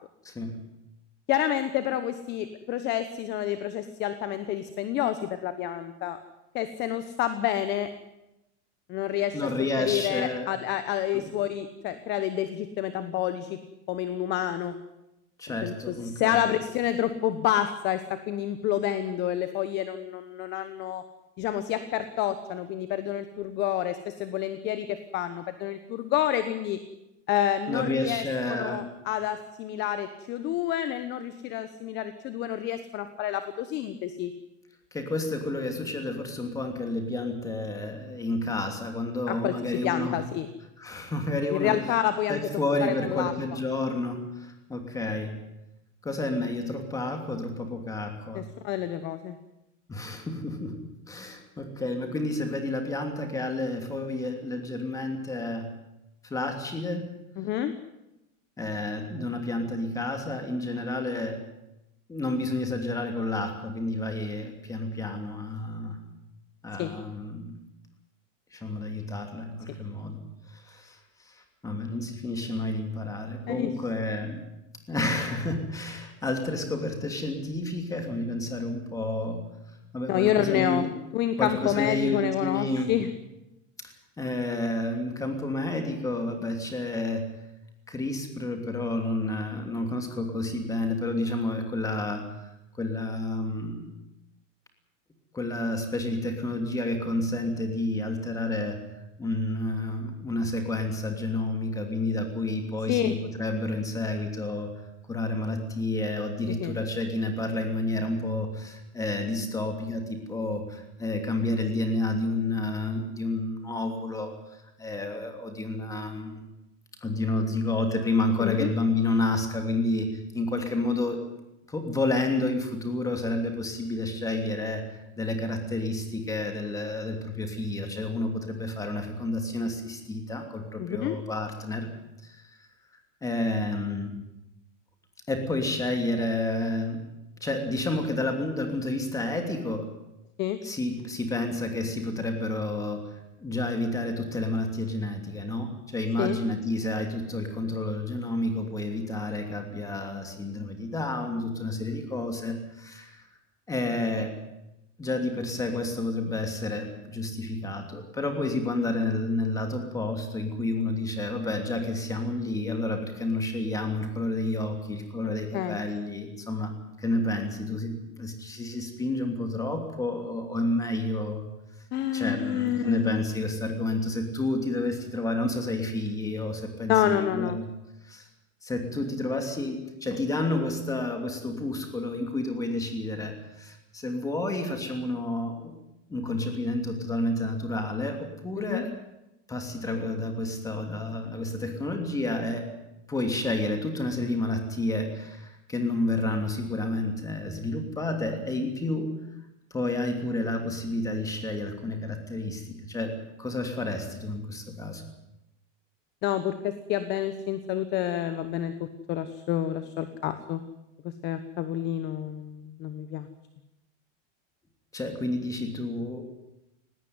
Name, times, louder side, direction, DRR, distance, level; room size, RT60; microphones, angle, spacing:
voice 1, 0.2-0.6 9.3-10.5 11.1-11.3 15.4-16.4 27.7-28.9 34.9-40.2 40.8-42.0 42.3-45.4 46.0-48.4 49.9-50.8 51.1-55.7 56.2-57.1 58.6-61.4 62.1-66.0 66.6-67.6 68.5-74.4 74.9-79.5 79.9-80.9 81.4-82.9 84.2-87.3 87.9-93.9 95.3-98.8 99.2-104.7 105.1-116.4 117.0-121.2 121.7-131.9 132.2-132.7 133.2-134.1 135.3-137.0 137.4-139.9 140.6-153.3 153.7-154.3 155.0-171.4 172.1-177.7 178.0-178.3 178.6-185.7 186.1-188.9 189.5-192.7 193.1-199.1 199.7-205.0 214.9-216.3, left 2 dB, 10° left, 5 dB, 2.9 m, -30 dB
voice 2, 1.3-6.2 6.5-7.9 8.9-9.4 9.8-13.6 13.9-14.7 15.6-21.0 21.4-26.8 27.3-28.2 28.6-34.3 39.3-39.5 39.8-40.5 41.5-42.4 42.8-43.3 48.3-49.4 57.4-57.7 66.8-66.9 73.5-73.7 80.1-80.8 81.1-83.1 102.9-103.1 106.5-106.8 118.4-118.7 130.8-131.2 140.4-140.6 146.2-146.4 165.2-165.8 171.9-173.3 176.9-177.6 188.6-188.8 206.2-208.7 209.1-210.6 211.0-213.3, left 12 dB, 30° left, 11 dB, 1.1 m, -28 dB
19.5 x 18.0 x 9.6 m, 0.90 s
supercardioid pair, 160°, 37 cm